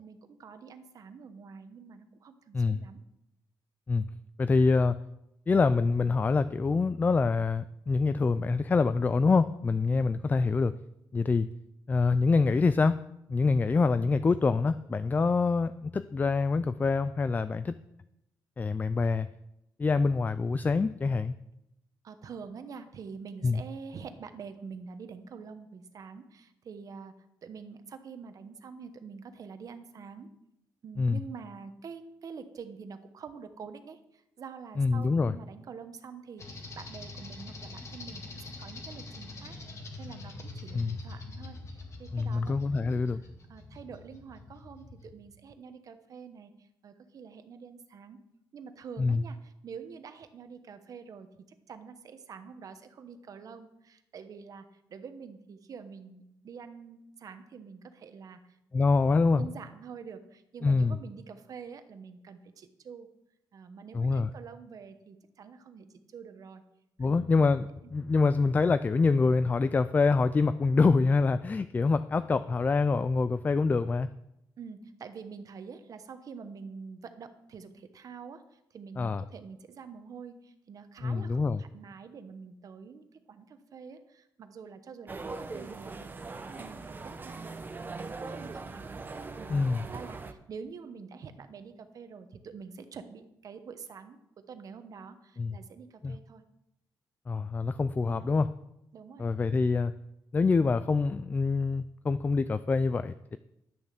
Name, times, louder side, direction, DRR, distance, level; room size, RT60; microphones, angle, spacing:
voice 1, 0.0-3.0 9.9-10.1 22.0-27.1 27.4-30.3 30.8-43.0 43.5-48.2 48.5-58.6 59.3-63.1 63.5-66.6 67.0-67.4 67.8-67.9 74.6-87.4 87.8-89.1 89.4-96.4 98.1-98.3 98.9-99.3, right 5 dB, 55° right, 9 dB, 1.1 m, -46 dB
voice 2, 4.4-5.0 5.5-10.7 11.1-11.5 11.9-13.0 13.3-17.8 18.6-19.3 19.8-21.3 23.4-23.6 31.0-31.2 34.8-35.3 40.7-41.0 42.1-43.2 49.0-49.2 58.7-59.4 60.6-61.0 63.9-64.3 67.0-74.1 79.0-79.2 81.0-81.6 89.5-89.8 95.4-95.5 96.0-96.2 97.3-98.5 99.2-99.9 100.3-103.4, left 4 dB, 25° left, 13 dB, 0.3 m, -25 dB
sound 1, 36.4-45.1, left 3 dB, 45° left, 1.9 m, -44 dB
sound 2, 85.1-90.3, right 3 dB, 30° right, 0.8 m, -41 dB
10.5 x 6.7 x 6.6 m, 0.84 s
cardioid pair, 115°, 7 cm